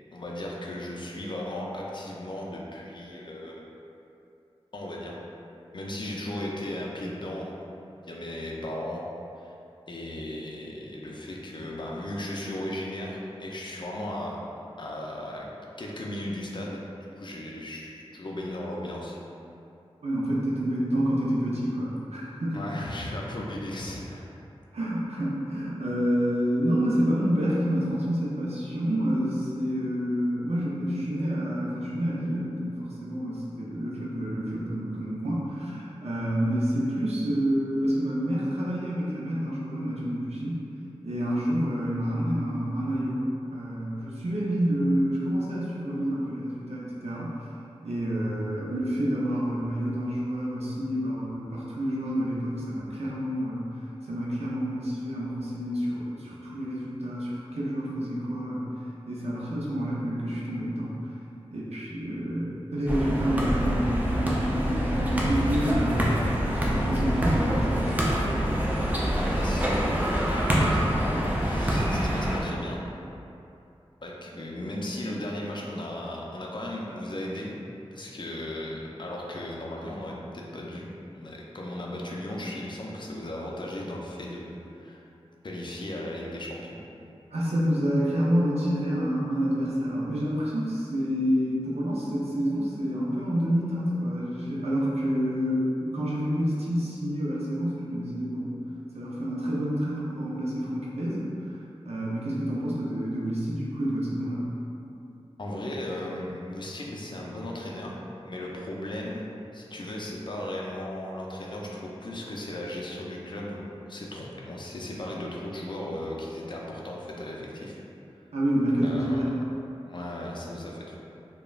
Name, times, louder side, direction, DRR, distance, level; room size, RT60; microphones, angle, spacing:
voice 1, 0.1-3.6 4.7-5.2 5.7-7.5 8.1-9.0 9.4-9.5 9.9-14.4 14.8-15.5 15.8-19.2 22.5-24.3 69.1-72.8 74.0-77.5 77.9-80.9 81.1-85.0 85.4-86.8 105.4-108.0 108.2-117.8 118.8-119.3 119.9-121.0, left 1 dB, 50° left, -2 dB, 0.4 m, -36 dB
voice 2, 20.0-22.6 24.7-40.6 41.0-47.5 47.8-53.6 54.0-58.7 59.1-61.1 61.5-68.2 87.3-98.5 98.9-101.6 101.8-104.5 118.3-119.4, equal, 90° right, -6 dB, 0.5 m, -28 dB
sound 1, 62.9-72.4, equal, 15° right, 0.4 m, -26 dB
3.0 x 2.2 x 2.3 m, 2.7 s
wide cardioid pair, 55°, 11 cm